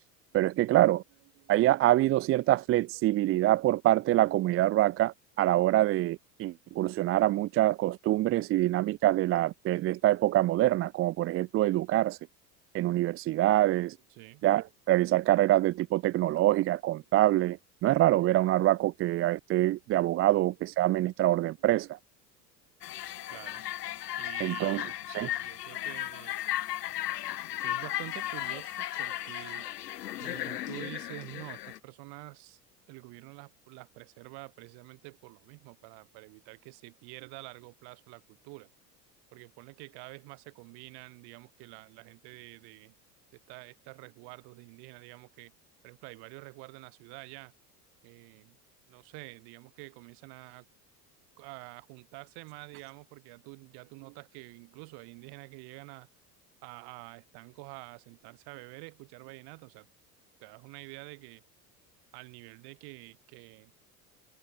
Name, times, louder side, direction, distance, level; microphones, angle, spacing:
voice 1, 0.3-1.0 1.5-12.2 12.7-14.0 14.4-22.0 24.4-24.9 25.1-25.3, right 15 dB, 30° right, 0.6 m, -25 dB
sound 1, 22.8-31.8, left 13 dB, 75° left, 0.9 m, -36 dB
voice 2, 23.3-23.9 24.2-24.8 25.2-26.4 27.6-29.7 30.2-32.6 32.9-38.7 39.3-42.9 43.3-45.5 45.8-47.5 48.0-48.6 48.9-50.7 51.4-56.1 56.6-59.9 60.4-61.4 62.1-63.7, right 29 dB, 50° right, 2.6 m, -48 dB
figure-of-eight pair, 70°, 48 cm